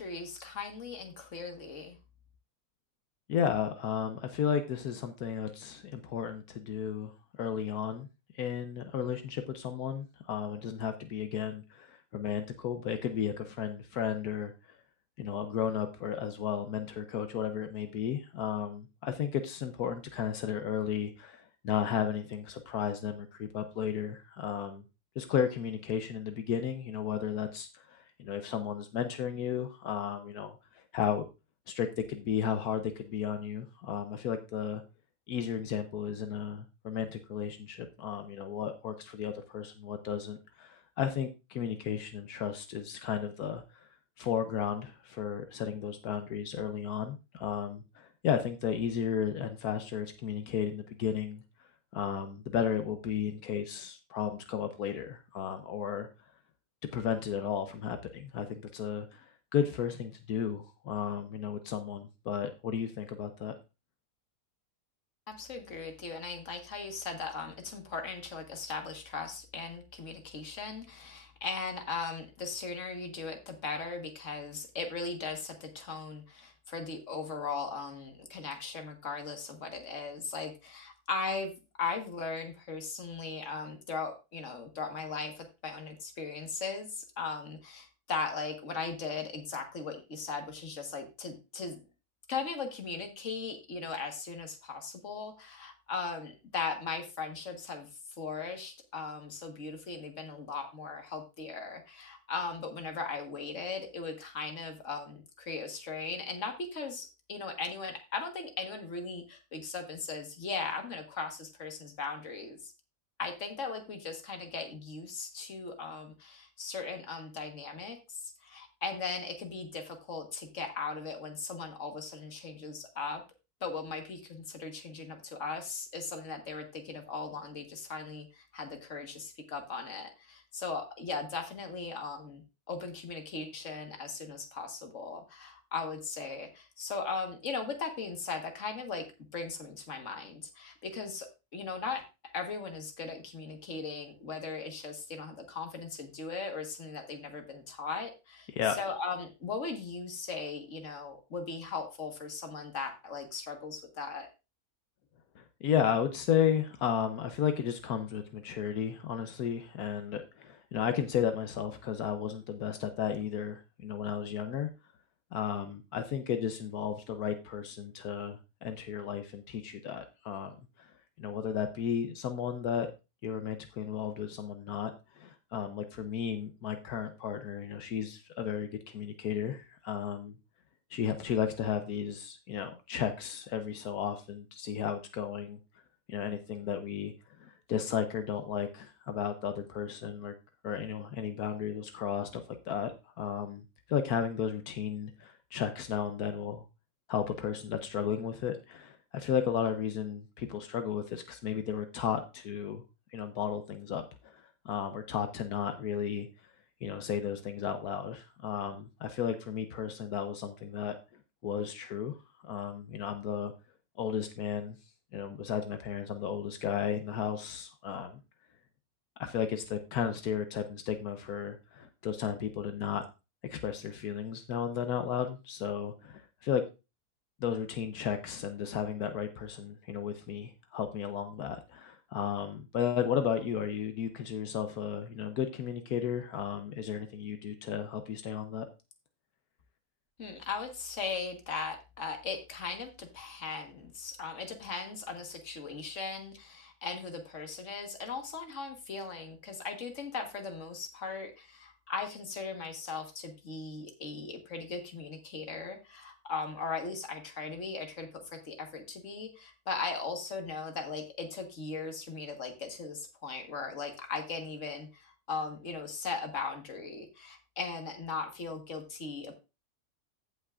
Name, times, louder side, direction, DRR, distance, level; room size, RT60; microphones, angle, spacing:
voice 1, 0.0-2.0 65.3-81.5 81.8-91.8 92.3-97.9 98.2-112.7 113.2-123.2 123.6-139.0 139.3-141.3 141.5-148.5 148.8-154.3 240.2-269.3, left 4 dB, 55° left, 5 dB, 1.8 m, -38 dB
voice 2, 3.3-8.1 8.3-14.8 15.2-24.8 25.2-31.2 31.7-34.8 35.3-43.9 44.2-51.4 51.9-56.1 56.9-63.5 148.6-148.8 155.4-164.7 165.3-172.9 173.2-180.4 180.9-185.6 186.1-187.1 187.4-190.3 190.6-192.9 193.2-193.6 193.9-196.6 197.1-202.8 203.1-206.3 206.8-210.9 211.4-212.2 212.4-213.5 214.0-214.8 215.1-218.2 219.2-223.0 223.4-226.6 227.4-238.7, left 8 dB, 85° left, 8 dB, 1.3 m, -34 dB
15.5 x 5.8 x 2.5 m, 0.27 s
omnidirectional pair, 1.6 m